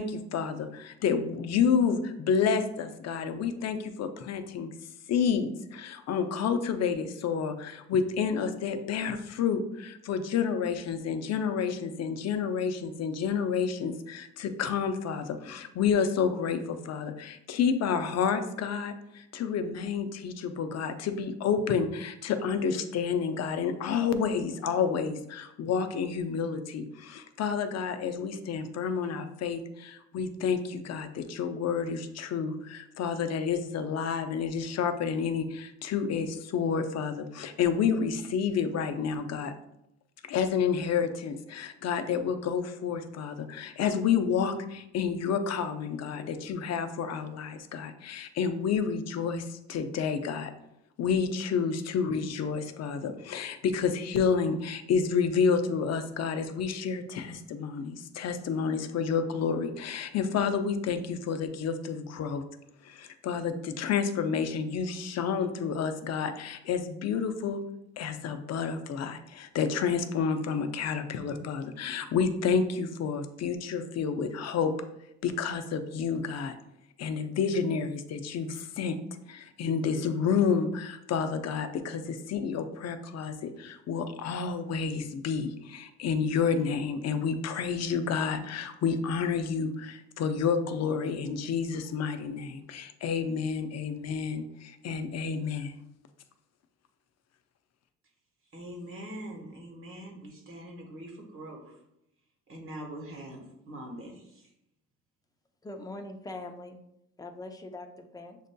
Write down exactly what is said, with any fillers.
Thank you, Father, that you've blessed us, God, and we thank you for planting seeds on cultivated soil within us that bear fruit for generations and generations and generations and generations to come, Father. We are so grateful, Father. Keep our hearts, God, to remain teachable, God, to be open to understanding, God, and always, always walk in humility. Father God, as we stand firm on our faith, we thank you, God, that your word is true, Father, that it is alive and it is sharper than any two-edged sword, Father. And we receive it right now, God, as an inheritance, God, that will go forth, Father, as we walk in your calling, God, that you have for our lives, God. And we rejoice today, God. We choose to rejoice, Father, because healing is revealed through us, God, as we share testimonies, testimonies for your glory. And Father, we thank you for the gift of growth. Father, the transformation you've shown through us, God, as beautiful as a butterfly that transformed from a caterpillar, Father. We thank you for a future filled with hope because of you, God, and the visionaries that you've sent in this room, Father God, because the C E O prayer closet will always be in your name. And we praise you, God. We honor you for your glory in Jesus' mighty name. Amen, amen, and amen. Amen, amen. We stand and agree for growth. And now we'll have Mom Betty. Good morning, family. God bless you, Doctor Finn.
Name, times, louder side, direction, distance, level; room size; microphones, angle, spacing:
voice 1, 0.0-4.7 5.1-39.5 40.3-50.5 51.0-62.4 62.8-67.6 68.0-74.7 75.2-76.5 77.0-79.0 79.3-95.8, left 6 dB, 60° left, 0.5 m, -30 dB
voice 2, 98.5-101.7 102.5-104.1, right 1 dB, 45° right, 1.3 m, -43 dB
voice 3, 105.6-106.8 107.2-108.4, left 2 dB, 10° left, 0.5 m, -42 dB
7.2 x 2.6 x 2.2 m
cardioid pair, 90°, 30 cm